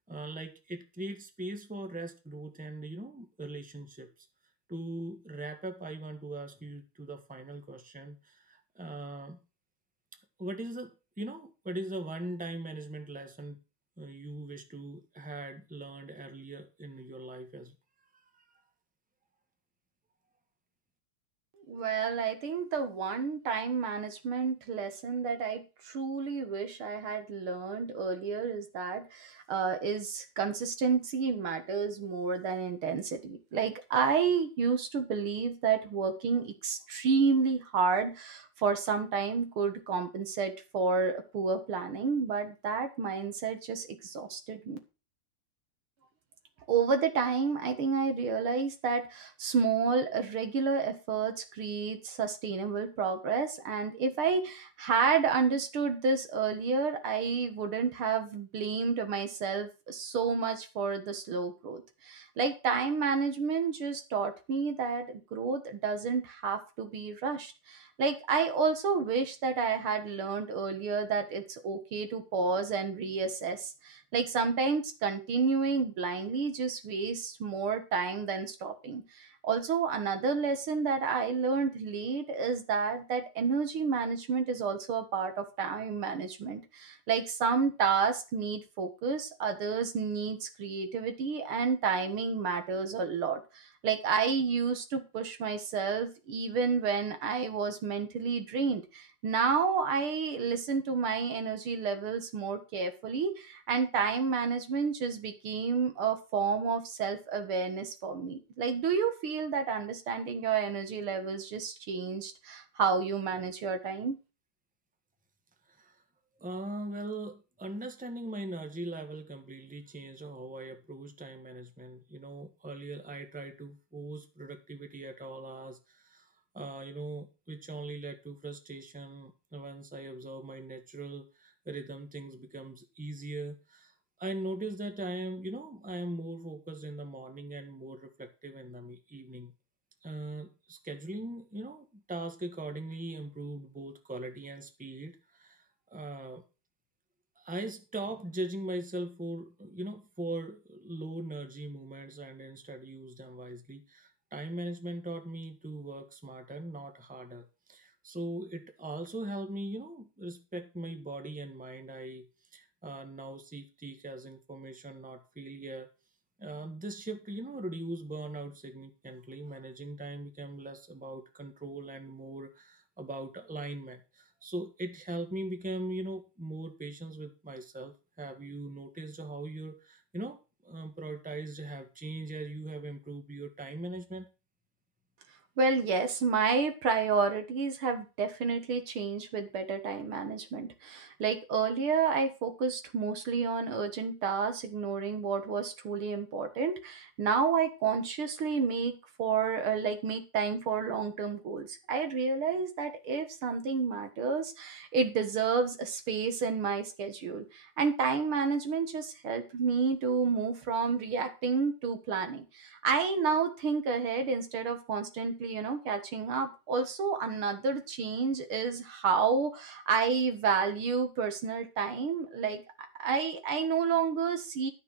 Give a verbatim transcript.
Uh, like it creates space for rest, growth, and you know relationships. To wrap up, I want to ask you to the final question. Uh, what is the you know what is the one time management lesson uh, you wish to had learned earlier in your life as Well, I think the one time management lesson that I truly wish I had learned earlier is that uh, is consistency matters more than intensity. Like I used to believe that working extremely hard for some time could compensate for poor planning, but that mindset just exhausted me. Over the time, I think I realized that small regular efforts create sustainable progress, and if I had understood this earlier, I wouldn't have blamed myself so much for the slow growth. Like time management just taught me that growth doesn't have to be rushed. Like I also wish that I had learned earlier that it's okay to pause and reassess. Like sometimes continuing blindly just wastes more time than stopping. Also, another lesson that I learned late is that that energy management is also a part of time management. Like some tasks need focus, others needs creativity, and timing matters a lot. Like I used to push myself even when I was mentally drained. Now I listen to my energy levels more carefully, and time management just became a form of self awareness for me. Like do you feel that understanding your energy levels just changed how you manage your time? Uh, well, understanding my energy level completely changed how I approach time management. You know, earlier I tried to force productivity at all hours, uh, you know, which only led to frustration. Once I observe my natural rhythm, things becomes easier. I notice that I am, you know, I am more focused in the morning and more reflective in the me- evening. Uh, scheduling, you know, task accordingly improved both quality and speed. Uh, I stopped judging myself for you know for low energy movements and instead used them wisely. Time management taught me to work smarter, not harder. So it also helped me, you know, respect my body and mind. I uh, now see fatigue as information, not failure. Uh, this shift, you know, reduced burnout significantly. Managing time became less about control and more about alignment. So it helped me become, you know, more patient with myself. Have you noticed how your, you know, um, prioritized have changed as you have improved your time management? Well, yes, my priorities have definitely changed with better time management. Like earlier, I focused mostly on urgent tasks, ignoring what was truly important. Now I consciously make for uh, like make time for long-term goals. I realize that if something matters, it deserves a space in my schedule. And time management just helped me to move from reacting to planning. I now think ahead instead of constantly, you know, catching up. Also, another change is how I value personal time. Like I I no longer seek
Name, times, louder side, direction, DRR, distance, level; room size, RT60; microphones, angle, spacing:
voice 1, 0.1-4.1 4.7-9.4 10.4-13.6 14.0-17.7 18.4-18.5 115.8-116.0 116.4-133.9 134.2-139.5 140.0-146.4 147.4-162.3 162.5-165.9 166.4-184.3, right 1 dB, 5° right, 6 dB, 1.4 m, -41 dB
voice 2, 21.7-44.8 46.7-114.2 185.6-222.6 223.0-224.7, right 5 dB, 80° right, 8 dB, 2.5 m, -30 dB
12.5 x 6.0 x 6.2 m, 0.31 s
omnidirectional pair, 2.3 m